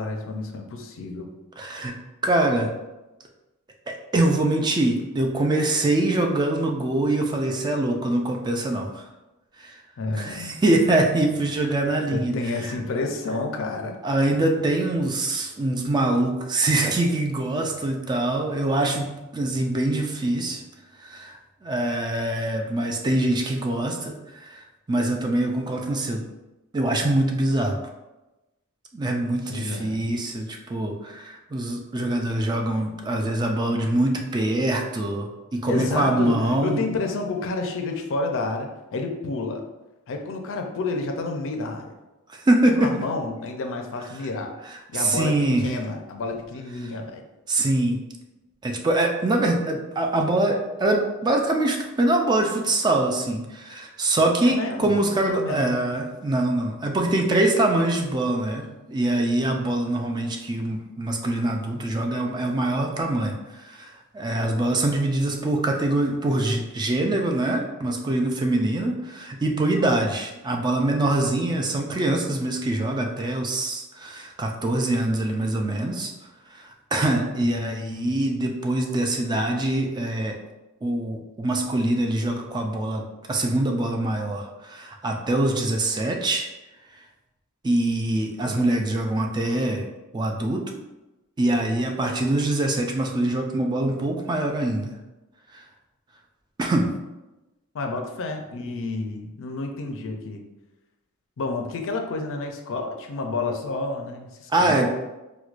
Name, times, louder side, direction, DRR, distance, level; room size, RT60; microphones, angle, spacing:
voice 1, 0.0-1.3 10.0-10.6 12.1-14.0 29.4-30.1 35.6-39.6 40.1-41.9 42.8-44.5 44.9-47.2 54.4-55.0 55.2-55.8 77.4-78.3 97.7-100.4 101.4-104.9, left 3 dB, 60° left, 4 dB, 0.5 m, -30 dB
voice 2, 1.6-1.9 2.2-2.7 3.9-9.0 9.6-9.8 10.2-12.3 12.6-12.7 14.0-19.1 19.3-20.6 21.0-24.6 24.9-26.2 26.7-27.8 28.9-36.8 42.3-42.9 44.9-45.6 47.5-48.0 48.6-76.1 76.5-80.4 80.8-83.0 83.3-86.5 87.6-89.9 90.1-90.6 91.4-94.9 95.5-95.6 96.6-96.9 104.5-104.9, right 1 dB, 20° right, 2 dB, 0.3 m, -24 dB
4.5 x 2.2 x 2.4 m, 1.0 s
head